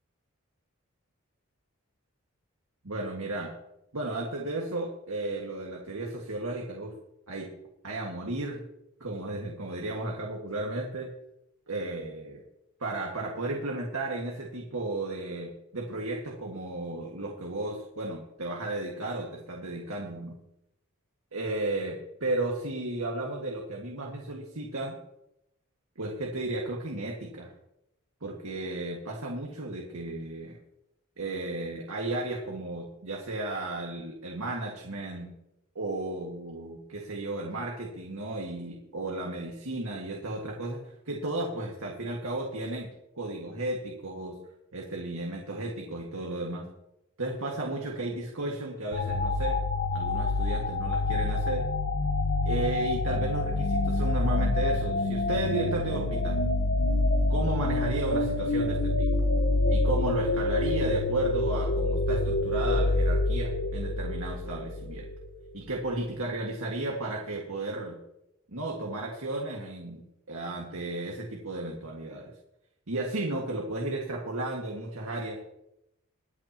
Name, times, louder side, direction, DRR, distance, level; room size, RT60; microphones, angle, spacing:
voice 1, 2.8-3.6 3.9-6.9 7.3-7.5 7.8-8.7 9.0-11.1 11.7-12.4 12.8-20.4 21.3-25.0 26.0-27.5 28.2-30.6 31.2-35.3 35.8-42.9 43.2-44.4 44.7-46.7 47.2-49.6 49.9-51.6 52.5-56.4 57.3-59.1 59.7-65.1 65.5-68.0 68.5-70.0 70.3-72.3 72.9-75.4, right 2 dB, 85° right, -1 dB, 1.8 m, -34 dB
sound 1, 48.9-65.3, left 2 dB, 55° left, 1.3 m, -27 dB
22.5 x 8.8 x 2.9 m, 0.85 s
head